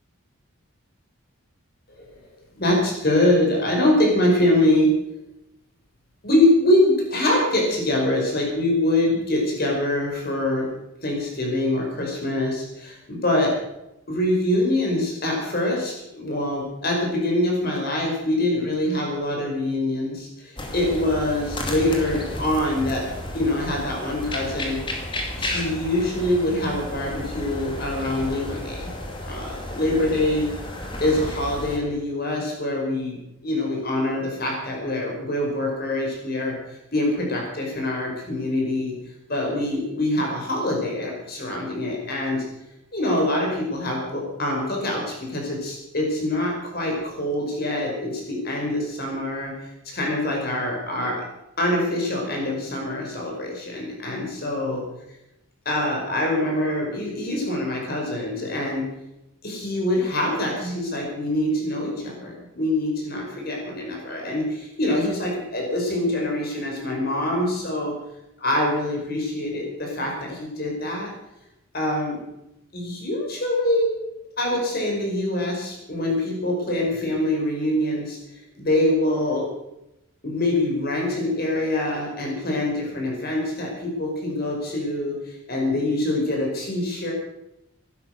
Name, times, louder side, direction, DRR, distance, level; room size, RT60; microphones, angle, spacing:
voice 1, 2.6-4.9 6.2-10.7 11.0-13.5 14.1-23.0 23.3-24.8 25.4-28.9 29.3-30.5 31.0-38.9 39.3-42.5 42.9-49.5 49.9-51.2 51.6-54.8 55.7-58.8 59.4-67.9 68.4-71.1 71.7-72.2 72.7-74.0 74.4-78.2 78.6-79.5 80.2-87.1, left 1 dB, 45° left, -1 dB, 5.4 m, -24 dB
sound 1, 20.6-31.8, left 1 dB, 20° left, 2.4 m, -33 dB
15.5 x 11.5 x 6.7 m, 0.89 s
head